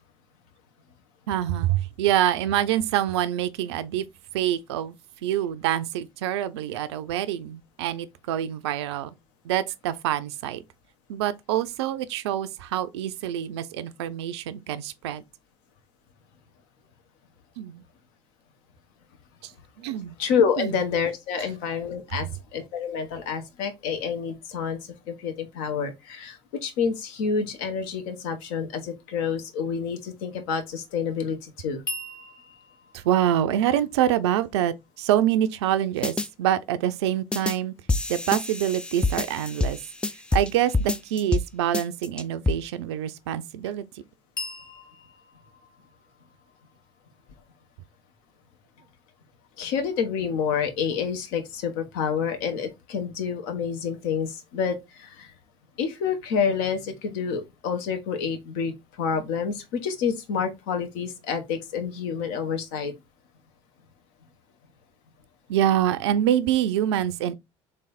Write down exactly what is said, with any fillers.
Uh-huh. Yeah, imagine someone making a deep fake of you dancing terribly at a wedding and it going viral. That's the fun side. But also, it shows how easily misinformation can spread. True, and then there's the environment as environmental aspect. A I needs tons of computing power, which means huge energy consumption as it grows. We need to think about sustainability too. Wow, I hadn't thought about that. So many challenges, but at the same time, the possibilities are endless. I guess the key is balancing innovation with responsibility. Couldn't agree more. A I is like superpower and it can do amazing things, but if we're careless, it could do also create big problems. We just need smart policies, ethics, and human oversight. Yeah, and maybe humans in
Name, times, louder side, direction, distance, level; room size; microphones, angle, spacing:
voice 1, 1.3-4.1 4.3-4.9 5.2-9.1 9.4-10.6 11.1-15.2 17.6-17.8 19.4-19.5 19.8-20.1 20.6-20.8 32.9-37.7 38.1-39.8 40.3-43.8 65.5-67.3, right 11 dB, 65° right, 0.4 m, -26 dB
voice 2, 20.2-24.8 25.1-31.8 49.6-55.3 55.8-62.9, left 6 dB, 60° left, 0.9 m, -28 dB
sound 1, 31.9-35.9 44.4-48.2, left 3 dB, 25° left, 0.9 m, -42 dB
sound 2, 36.0-36.3 37.3-37.6 37.9-40.5 40.7-41.5 41.7-42.5, left 3 dB, 5° left, 0.4 m, -26 dB
3.4 x 3.2 x 4.1 m
figure-of-eight pair, 60°, 15 cm